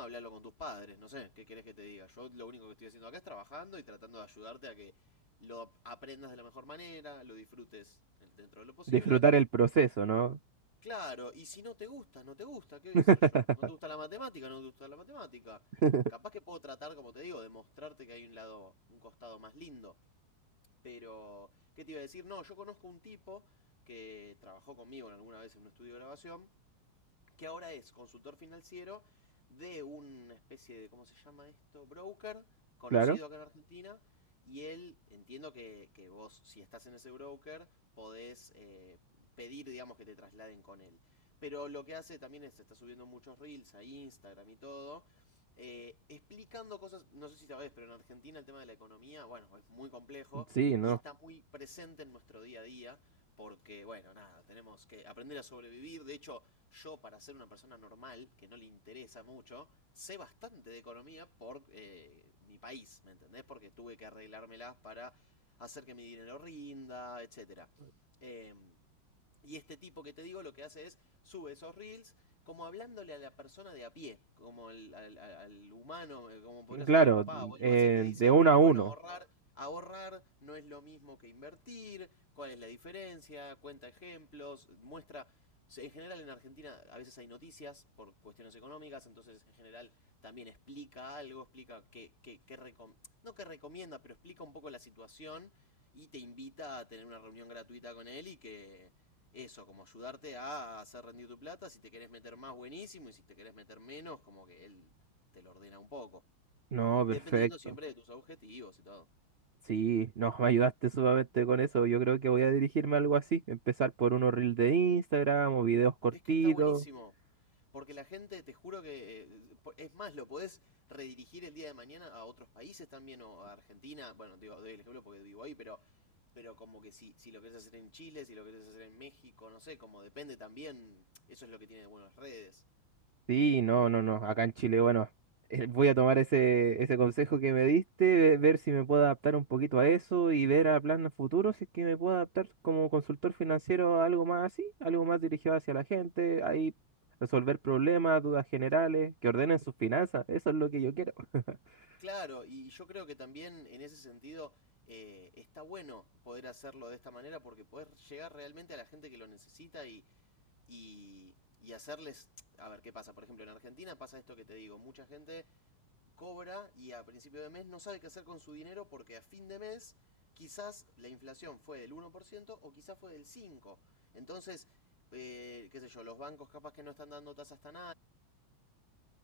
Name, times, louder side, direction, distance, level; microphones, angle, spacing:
voice 1, 0.0-4.9 5.4-9.2 10.8-15.7 16.1-20.0 20.8-23.5 23.9-26.5 27.4-29.2 29.5-32.5 32.8-34.0 34.4-37.7 38.0-53.0 53.4-65.3 65.6-67.7 68.2-68.8 69.4-72.1 72.5-78.3 78.6-79.3 79.5-85.4 85.7-90.0 90.2-93.0 93.2-95.6 95.9-98.9 99.3-104.9 105.3-106.2 107.1-109.1 116.1-117.1 117.7-125.9 126.4-132.6 152.0-154.6 154.9-160.0 160.7-161.3 161.6-162.3 162.6-165.5 166.2-169.9 170.4-173.8 174.1-174.8 175.1-177.9, left 2 dB, 30° left, 2.8 m, -48 dB
voice 2, 8.9-10.4 12.9-13.4 15.8-16.0 32.9-33.2 50.6-51.0 76.7-77.3 77.6-78.9 106.7-107.5 109.7-116.8 133.3-135.1 135.5-146.7 147.3-151.6, right 6 dB, 75° right, 0.5 m, -27 dB
omnidirectional pair, 2.3 m